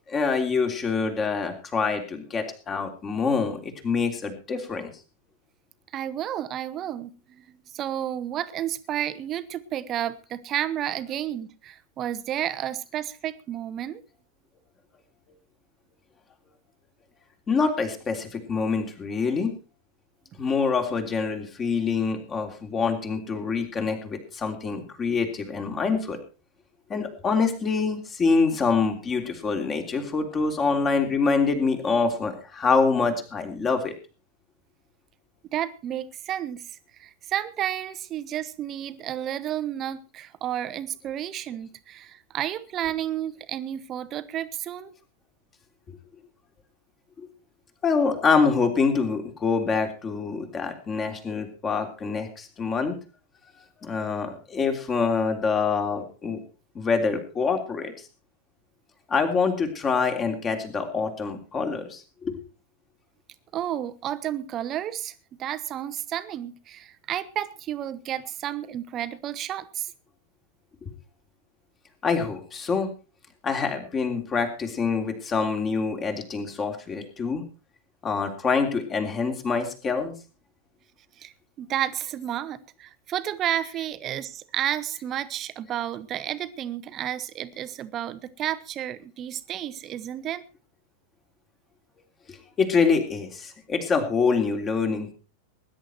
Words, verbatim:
Uh, you should uh, try to get out more. It makes a difference. I will, I will. So, what inspired you to pick up the camera again? Was there a specific moment? Not a specific moment, really. More of a general feeling of wanting to reconnect with something creative and mindful. And honestly, seeing some beautiful nature photos online reminded me of how much I love it. That makes sense. Sometimes you just need a little nook or inspiration. Are you planning any photo trips soon? Well, I'm hoping to go back to that national park next month uh, if uh, the w- weather cooperates. I want to try and catch the autumn colors. Oh, autumn colors? That sounds stunning. I bet you will get some incredible shots. I hope so. I have been practicing with some new editing software too, uh, trying to enhance my skills. That's smart. Photography is as much about the editing as it is about the capture these days, isn't it? It really is. It's a whole new learning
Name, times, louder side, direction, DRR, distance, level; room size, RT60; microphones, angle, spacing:
voice 1, 0.1-4.9 17.5-19.6 20.4-26.2 26.9-33.9 47.2-47.3 47.8-53.0 53.8-56.4 56.7-57.9 59.1-62.4 72.0-72.9 73.4-77.4 78.0-80.2 92.3-95.1, left 5 dB, 25° left, 5 dB, 3.4 m, -25 dB
voice 2, 5.9-14.0 35.5-44.9 63.5-65.1 65.4-69.9 81.2-90.4, right 11 dB, 30° right, 14 dB, 1.2 m, -31 dB
20.5 x 11.0 x 4.5 m, 0.34 s
figure-of-eight pair, 90°, 0 cm